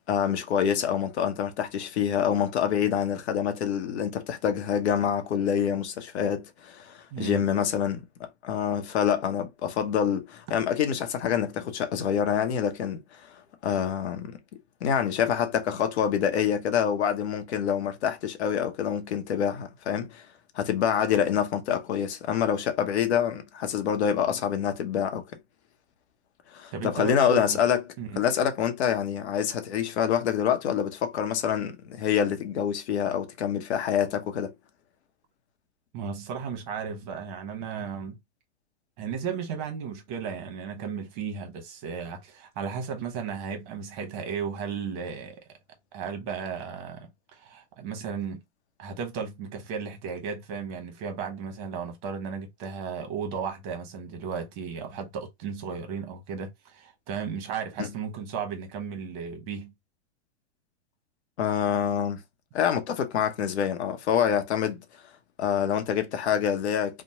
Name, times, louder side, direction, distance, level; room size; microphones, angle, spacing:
voice 1, 0.1-13.3 13.6-14.4 14.8-20.3 20.5-25.2 26.5-27.9 28.2-34.5 61.4-62.2 62.5-64.8 65.4-67.0, left 8 dB, 75° left, 0.8 m, -26 dB
voice 2, 7.1-7.5 26.7-27.6 28.0-28.2 35.9-38.2 39.0-45.4 45.9-48.4 48.8-59.7, right 6 dB, 40° right, 1.0 m, -35 dB
2.9 x 2.1 x 2.7 m
hypercardioid pair, 125°, 34 cm